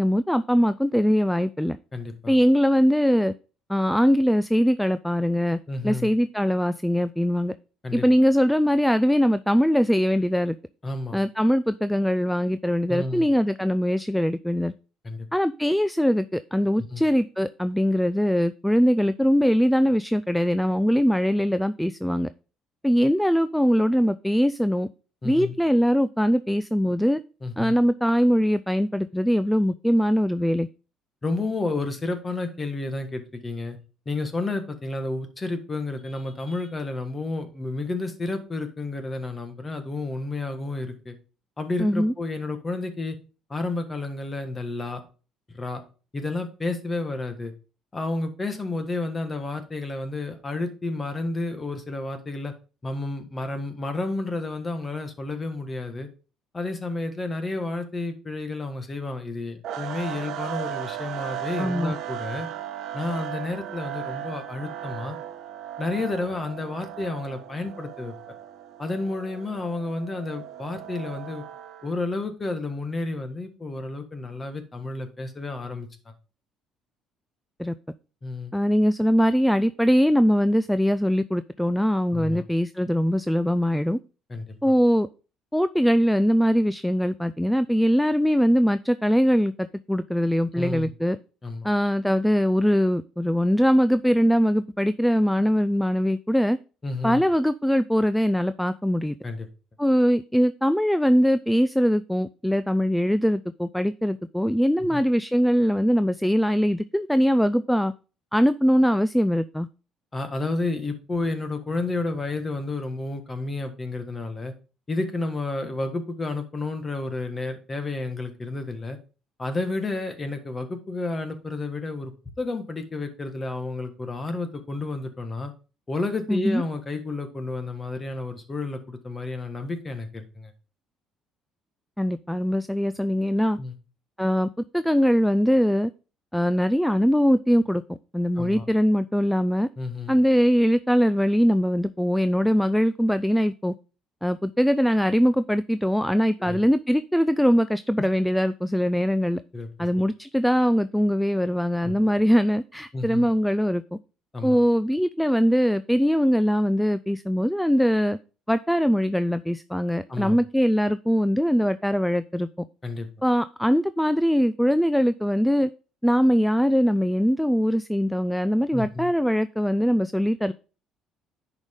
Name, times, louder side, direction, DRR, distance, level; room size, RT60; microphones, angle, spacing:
voice 1, 0.0-1.8 2.3-3.3 3.7-7.5 7.9-10.6 11.1-14.7 15.3-22.3 22.8-24.9 25.2-27.2 27.6-30.7 41.8-42.1 61.6-61.9 77.6-77.7 78.5-84.0 84.6-85.1 85.5-91.2 91.6-96.6 97.0-99.2 99.8-107.9 108.3-109.7 126.3-126.6 132.0-133.6 134.2-134.5 134.7-135.9 136.3-139.7 140.1-143.7 144.2-149.4 149.8-153.8 154.4-158.2 158.5-162.5 163.2-165.7 166.0-170.5, equal, ahead, 12 dB, 0.3 m, -22 dB
voice 2, 1.9-2.3 5.7-6.1 7.8-8.1 10.8-11.2 12.9-13.3 15.0-15.3 16.8-17.0 25.2-25.5 27.4-27.7 31.2-33.8 34.0-41.2 41.6-43.2 43.5-45.0 45.5-45.8 46.1-47.5 47.9-52.5 52.8-56.1 56.5-62.5 62.9-65.2 65.8-68.1 68.8-71.4 71.8-75.9 78.2-78.5 82.1-82.4 84.3-84.5 90.5-90.9 91.4-91.7 96.8-97.2 99.2-99.5 104.9-105.0 110.1-114.5 114.9-119.0 119.4-122.1 122.4-125.5 125.9-130.5 133.6-133.8 138.4-138.6 139.8-140.2 146.4-146.6 149.5-149.9 151.8-152.2 152.9-153.3 154.3-154.6 160.1-160.4 162.8-163.1 168.7-169.1, left 2 dB, 20° left, 7 dB, 1.5 m, -31 dB
sound 1, 59.6-72.0, right 11 dB, 60° right, 1.0 m, -36 dB
10.5 x 5.0 x 3.7 m, 0.35 s
cardioid pair, 135°, 0 cm